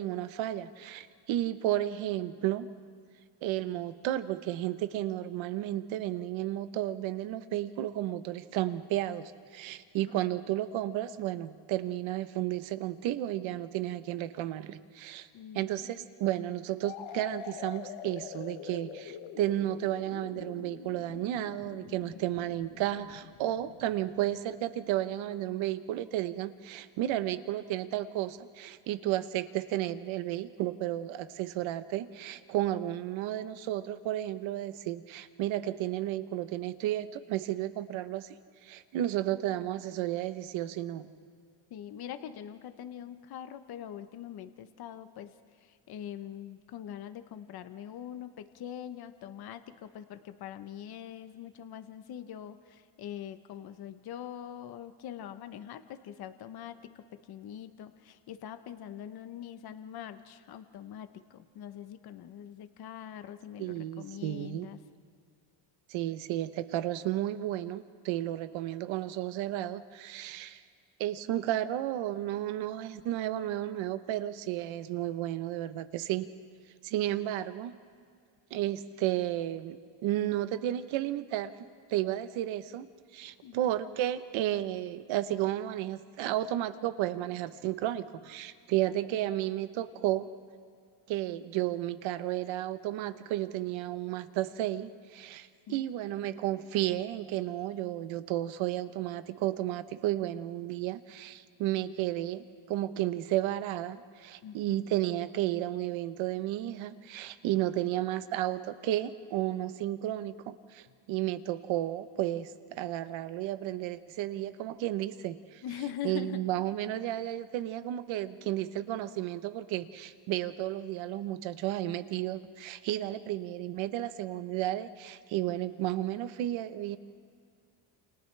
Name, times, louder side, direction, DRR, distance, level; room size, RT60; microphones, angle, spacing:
voice 1, 0.0-2.7 3.4-15.3 15.5-38.4 38.6-41.1 63.6-64.7 65.9-70.6 71.0-76.3 76.8-77.7 78.5-79.8 80.0-81.5 81.9-82.9 83.1-90.3 91.1-115.6 116.0-127.0, right 13 dB, 80° right, 12 dB, 1.0 m, -33 dB
voice 2, 15.3-16.0 41.7-45.3 45.6-64.8 83.4-83.6 95.7-95.9 104.4-104.8 115.6-116.4, left 10 dB, 55° left, 10 dB, 1.0 m, -43 dB
sound 1, 16.8-24.5, left 10 dB, 75° left, 1.1 m, -45 dB
29.5 x 27.5 x 3.4 m, 2.2 s
cardioid pair, 125°, 46 cm